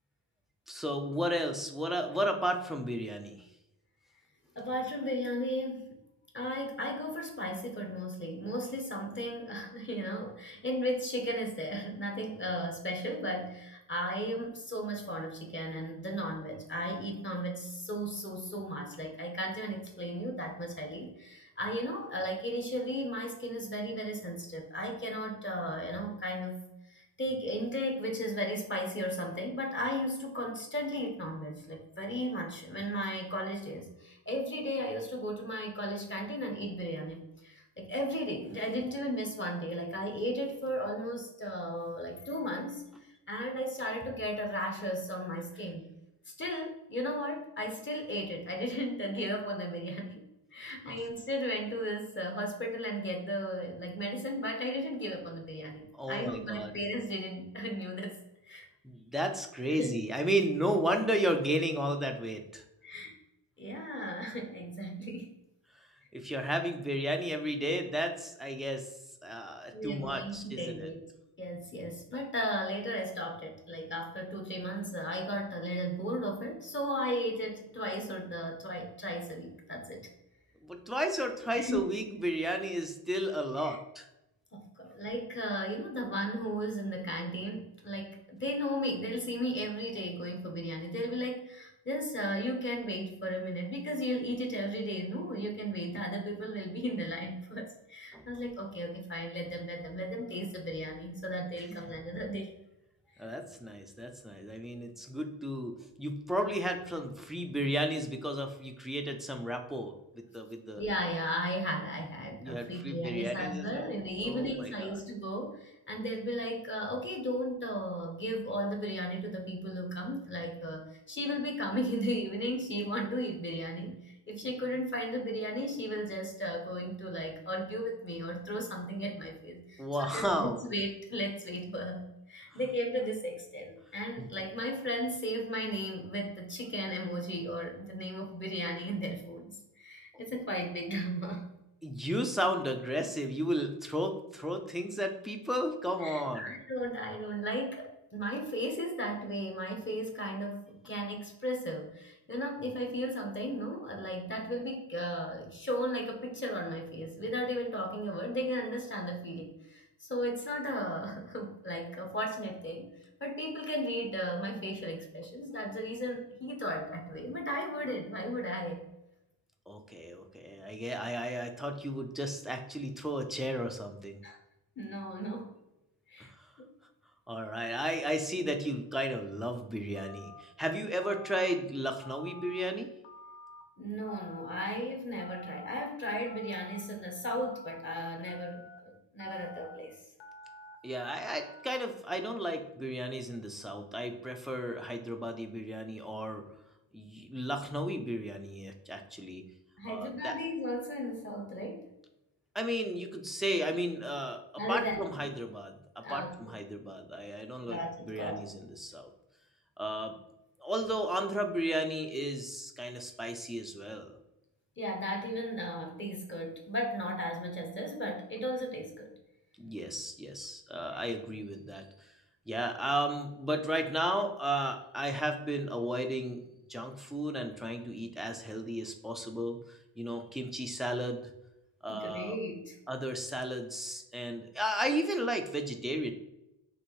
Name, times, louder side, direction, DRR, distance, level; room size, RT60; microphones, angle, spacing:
voice 1, 0.7-3.5 50.6-51.0 55.9-56.7 58.8-62.6 66.1-68.9 69.2-70.9 80.6-84.1 98.1-98.2 101.7-101.8 103.2-110.8 112.4-113.9 114.2-114.9 129.8-130.7 132.5-132.6 134.2-134.3 141.8-146.5 169.7-174.2 176.2-176.5 177.3-182.9 190.8-196.4 196.9-199.4 199.9-200.3 202.5-204.4 204.7-209.1 209.8-210.1 210.6-214.2 219.6-222.1 222.5-226.4 226.7-231.3 231.8-232.4 232.9-236.1, equal, ahead, 4 dB, 0.4 m, -34 dB
voice 2, 4.6-6.0 6.3-26.6 26.9-45.8 46.3-50.2 50.5-58.2 58.4-58.7 59.7-59.9 62.8-63.1 63.6-65.3 69.7-71.1 71.4-80.1 81.5-81.8 83.6-83.8 84.5-102.5 110.8-141.4 146.0-162.9 163.2-168.8 174.2-174.4 174.8-175.5 176.1-176.3 176.6-176.7 183.8-190.0 199.8-201.9 204.6-205.1 206.0-206.5 207.6-208.4 214.8-219.1 231.9-232.8, equal, 25° left, 2 dB, 0.9 m, -36 dB
Telephone, 180.0-180.4 181.0-181.5 182.0-182.6 183.0-183.6 184.1-184.6 185.2-185.8 186.3-186.8 187.3-187.8 188.3-188.8 189.2-189.8 190.2-190.8 191.2-191.8, left 3 dB, 80° left, 0.8 m, -49 dB
6.2 x 2.6 x 3.1 m, 0.88 s
wide cardioid pair, 140°, 42 cm